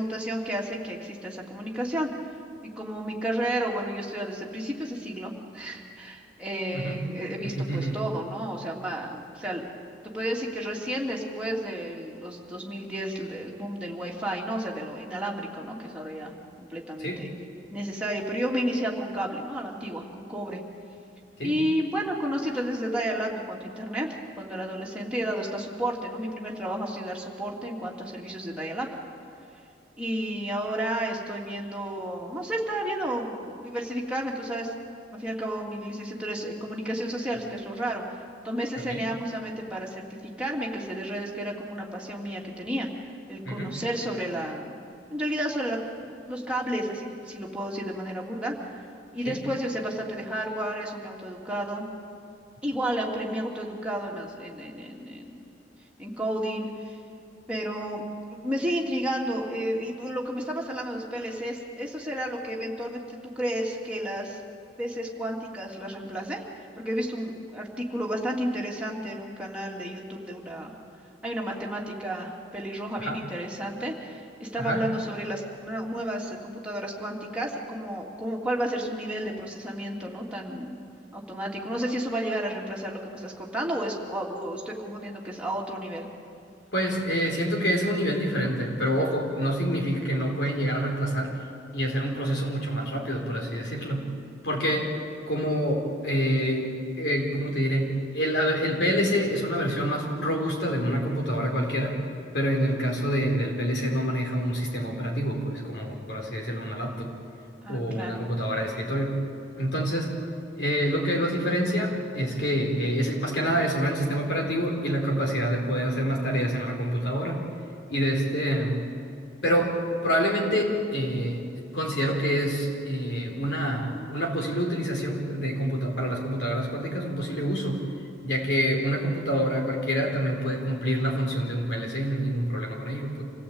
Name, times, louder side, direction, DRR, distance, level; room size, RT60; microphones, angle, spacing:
voice 1, 0.0-2.1 2.8-9.6 10.1-17.3 17.7-20.6 21.4-24.1 24.4-28.9 30.0-34.7 35.2-38.0 38.4-40.0 40.4-42.9 43.3-44.7 45.1-48.5 49.1-51.9 52.6-55.4 56.0-57.0 57.5-58.0 58.3-64.4 64.8-66.4 66.8-70.7 71.2-80.8 81.1-86.0 107.6-108.3, right 1 dB, 5° right, -3 dB, 2.9 m, -32 dB
voice 2, 7.4-8.0 17.0-17.3 21.4-21.6 38.9-39.1 43.4-43.8 49.3-49.4 73.0-73.2 74.6-74.9 86.7-91.4 91.7-94.2 94.4-94.9 95.3-107.1 107.7-110.2 110.6-117.4 117.9-118.9 119.4-127.9 128.2-133.2, equal, 75° left, 1 dB, 4.3 m, -27 dB
27.0 x 17.0 x 8.9 m, 2.4 s
head